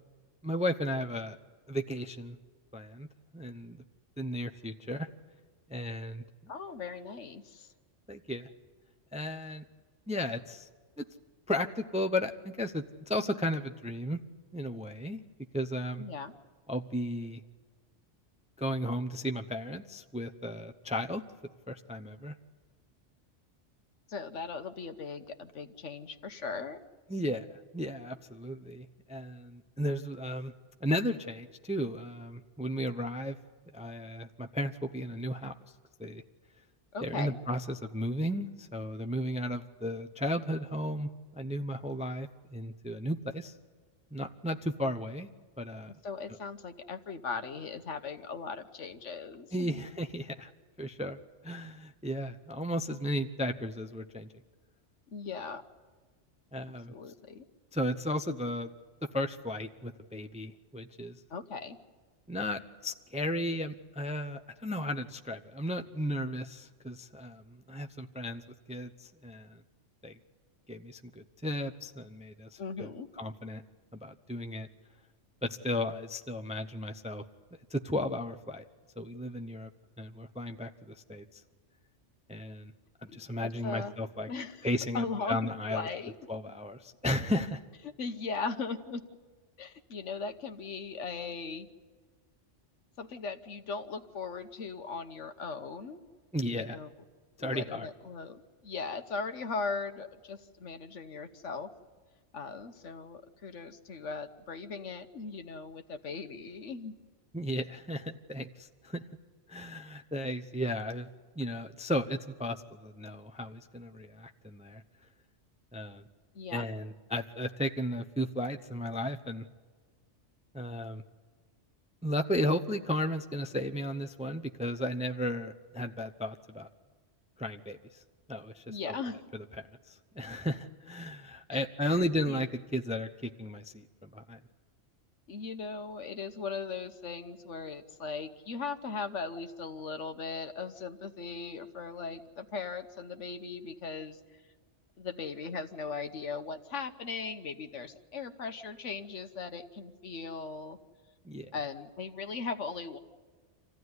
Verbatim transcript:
My wife and I have a vacation planned in the near future, and Oh, very nice. thank you. And yeah, it's it's practical, but I I guess it's it's also kind of a dream in a way because um Yeah. I'll be going home to see my parents with a child for the first time ever. So that'll that'll be a big a big change for sure. Yeah, yeah, absolutely. And, and there's um another change too. Um when we arrive, uh, my parents will be in a new house because they they're in the Okay. process of moving. So they're moving out of the childhood home I knew my whole life into a new place. Not not too far away, but uh So it but- sounds like everybody is having a lot of changes. yeah, for sure. Yeah, almost as many diapers as we're changing. Yeah, Um absolutely. so it's also the the first flight with a baby, which is Okay. not scary. Um, uh, I don't know how to describe it. I'm not nervous because um, I have some friends with kids, and they gave me some good tips and made us feel Mhm. confident about doing it. But still, I still imagine myself. It's a twelve-hour flight, so we live in Europe, and we're flying back to the States, and I'm just That's imagining a myself like pacing a up and down the long aisles for flight. twelve hours. Yeah. You know, that can be a something that if you don't look forward to on your own, you Yeah, know, it's already let hard. it alone. Yeah, it's already hard just managing yourself. Uh, so kudos to uh, braving it, you know, with a baby. Yeah, thanks. Thanks. Yeah, I you know, it's so it's impossible to know how he's gonna react in there. Um, Yeah. and I've I've taken a few flights in my life, and um, luckily, hopefully, karma's gonna save me on this one because I never had bad thoughts about crying babies. I was just so Yeah. bad for the parents. I I only didn't like the kids that are kicking my seat from behind. You know, it is one of those things where it's like you have to have at least a little bit of sympathy for like the parents and the baby because the baby has no idea what's happening. Maybe there's air pressure changes that it can feel, Yeah. and they really have only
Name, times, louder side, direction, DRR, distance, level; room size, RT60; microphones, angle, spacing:
voice 1, 0.4-1.4 1.7-2.4 2.7-3.1 3.3-3.8 4.2-5.1 5.7-6.5 8.1-8.5 9.1-9.6 10.1-10.7 11.0-11.1 11.5-14.2 14.5-15.2 15.5-16.0 16.7-17.4 18.6-21.2 21.7-22.4 27.1-30.5 30.8-33.4 33.7-35.5 36.0-36.2 37.0-43.5 44.1-45.3 45.6-45.9 49.5-50.5 50.8-54.3 56.5-56.9 57.7-58.7 59.1-61.2 62.3-68.4 68.7-69.6 70.0-70.1 70.7-73.6 73.9-74.7 75.4-77.2 77.7-78.7 79.0-79.7 80.0-81.4 82.3-82.7 83.0-84.3 84.6-85.9 86.3-87.6 96.3-96.8 97.4-97.9 107.3-109.0 109.5-111.1 111.4-114.8 115.7-116.0 116.5-119.4 120.5-121.0 122.0-126.7 127.4-128.0 128.3-128.9 129.3-134.4 151.2-151.5, equal, 10° right, 8 dB, 0.5 m, -34 dB
voice 2, 6.5-7.7 16.0-16.3 24.1-26.8 36.9-37.4 45.9-49.8 55.1-55.6 56.9-57.4 61.3-61.8 72.6-73.1 83.6-84.7 84.9-86.1 88.0-89.0 89.6-91.7 93.0-96.0 96.7-96.9 97.4-101.7 102.3-106.9 116.3-116.7 128.7-129.2 131.5-132.4 135.3-144.2 145.0-150.8 151.5-153.0, left 4 dB, 80° left, 8 dB, 1.4 m, -38 dB
26.5 x 15.5 x 9.6 m, 1.5 s
omnidirectional pair, 1.2 m